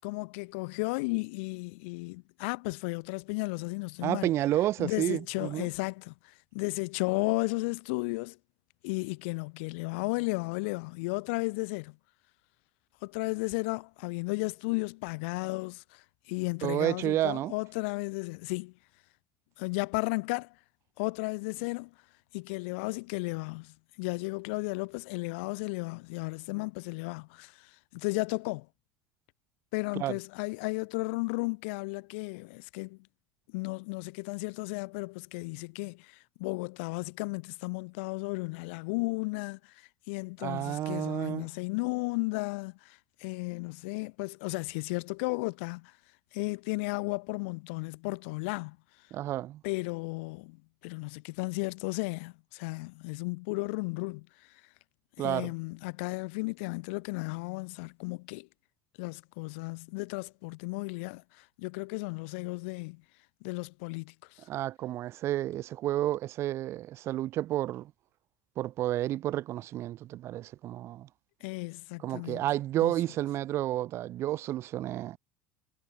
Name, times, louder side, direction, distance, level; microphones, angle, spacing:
voice 1, 0.0-4.3 4.8-8.4 8.8-12.0 13.0-18.7 19.6-20.5 21.0-21.9 22.3-28.7 29.7-33.0 33.5-45.9 46.3-48.8 49.6-50.6 50.8-54.3 55.2-58.5 59.0-63.0 63.4-64.4 71.4-72.4 72.8-72.9, left 28 dB, 80° left, 7.0 m, -34 dB
voice 2, 4.0-5.7 16.6-17.5 30.0-30.1 40.4-41.5 49.1-49.6 55.2-55.5 64.5-67.9 68.6-71.1 72.0-75.2, right 14 dB, 45° right, 3.8 m, -31 dB
cardioid pair, 150°, 6 cm